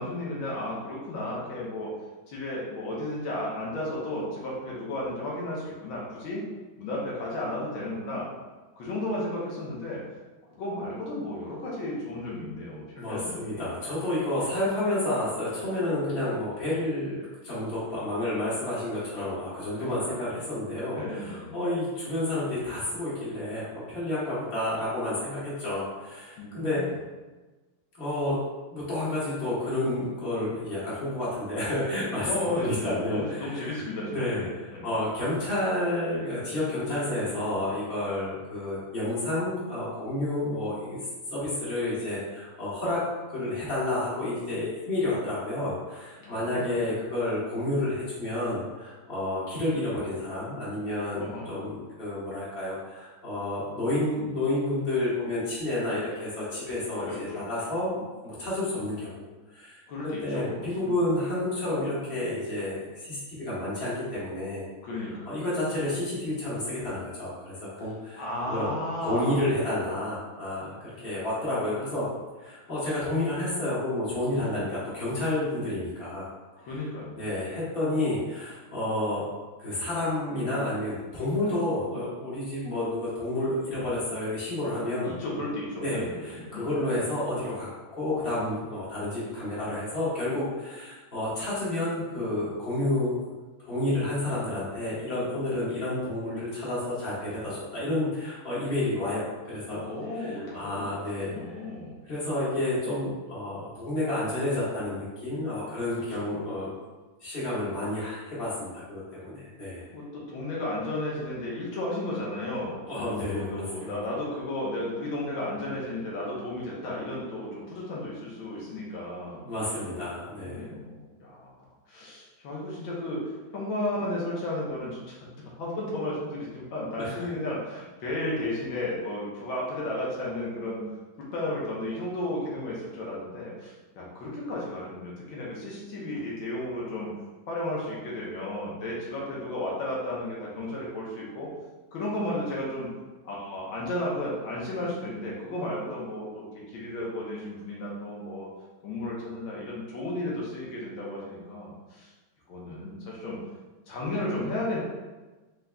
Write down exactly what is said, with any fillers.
선생님 근데 아 그렇구나. 이렇게 뭐 집에 뭐 어디든지 아 앉아서도 집 앞에 누가 왔는지 확인할 수 있구나. 굳이 문 앞에 가지 않아도 되는구나. 그 정도만 생각했었는데 그거 말고도 뭐 여러 가지 좋은 점이 있네요, 편리한 점이. 맞습니다. 저도 이거 사용하면서 알았어요. 처음에는 그냥 뭐 벨 정도 빠 망을 말씀하신 것처럼 아 그 정도만 생각을 했었는데요. 네네. 어 이 주변 사람들이 다 쓰고 있길래 '어 편리한가 보다.'라고만 생각했죠. 근데 음. 어 뭐 또 한 가지 또 그런 걸 약간 홍보 같은데 말씀을 어 네. 드리자면 너무 너무 재밌습니다 네. 진짜로. 네. 어 경찰 그 지역 경찰서에서 이걸 그 영상 어 공유 뭐 이 서비스를 이제 어 "허락을 해 달라." 하고 이제 이메일이 왔더라고요. 만약에 어. 그걸 공유를 해 주면 어 길을 잃어버린 사람 아니면 어허. 좀 그 뭐랄까요? 어 노인 노인분들 보면 치매나 이렇게 해서 집에서 이제 그렇죠. 나가서 뭐 찾을 수 없는 경우. 그럴 때 그런데 있죠. 미국은 한국처럼 이렇게 이제 CCTV가 많지 않기 때문에 어 그러니까요. 이것 자체를 CCTV처럼 쓰겠다는 거죠. 그래서 공 그 아. "동의를 해 달라." 아 그렇게 왔더라고요. 그래서 어 제가 동의를 했어요. 그 뭐 좋은 일 한다니까 또 경찰분들이니까. 그러니까요. 네. 했더니 어 그 사람이나 아니면 동물도 어 "우리 집 뭐 누가 동물 잃어버렸어요." 이렇게 신고를 하면 있죠. 그럴 때 있죠. 네. 네네네. 그걸로 해서 어디로 갔고 그다음 어 다른 집 카메라로 해서 결국 어 찾으면 그 공유 동의를 한 사람들한테 "이런 오늘은 이런 동물을 찾아서 잘 데려다 줬다." 이런 어 이메일이 와요. 그래서 오 아 네. 어. 그래서 이게 좀 어 동네가 안전해졌다는 느낌 어 그런 경우 어 실감을 많이 해 봤습니다, 그것 때문에. 네. 뭐 또 동네가 안전해지는 데 일조하신 거잖아요. 어 네. 또 나 맞습니다. 나도 그거 내 '우리 동네가 안전해지는 데 나도 도움이 됐다.' 이런 또 좀 뿌듯함도 있을 수 있으니까. 맞습니다. 네. 그렇네요. 야. 야 이거 진짜 그 현관에 설치하는 거는 진짜 한 번 더 말씀드리지만 단순히 그냥 벨 대신에 뭐 그 앞에 나가지 않는 그런 불편함을 덜는 이 정도 기능만 있을 줄 알았는데 야 그렇게까지 가는군요. 특히나 그 CCTV 대용으로 좀 활용할 수 있게 되면 내 집 앞에 누가 왔다 갔다 하는 게 다 경찰이 볼 수 있고 그런 것마저 제가 좀 아 안전하고 안심할 수도 있는데 그거 말고도 뭐 또 이렇게 길 잃어버리신 분이나 또 뭐 동물을 찾는다 이런 좋은 일에도 쓰이게 된다고 하시니까 이거는 사실 좀 장려를 좀 해야겠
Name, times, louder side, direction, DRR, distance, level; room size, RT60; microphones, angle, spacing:
voice 1, 0.0-1.9 2.3-6.5 6.8-8.3 8.8-10.0 10.6-13.8 19.7-20.4 20.9-21.6 26.4-26.9 32.2-35.0 46.2-46.8 51.2-51.5 57.1-57.5 59.9-61.1 64.8-65.3 68.2-69.5 74.4-74.6 76.6-77.2 85.1-86.7 99.7-102.0 106.1-106.4 109.9-119.4 120.4-121.5 121.9-130.9 131.3-137.1 137.5-141.5 141.9-142.9 143.2-148.5 148.8-152.1 152.5-153.4 153.9-154.8, left 1 dB, 90° left, -5 dB, 1.8 m, -34 dB
voice 2, 12.9-26.8 27.9-28.4 28.7-32.3 32.6-33.8 34.1-41.0 41.3-43.0 43.3-57.9 58.2-59.3 59.5-64.7 65.3-68.7 69.0-72.1 72.4-76.3 77.2-79.2 79.6-85.1 85.8-93.1 93.6-99.8 100.2-100.3 100.5-101.3 102.1-106.7 107.2-109.9 112.9-113.9 119.4-120.6 127.0-127.1, left 1 dB, 30° left, -9 dB, 1.6 m, -30 dB
4.5 x 4.0 x 2.3 m, 1.2 s
omnidirectional pair, 2.1 m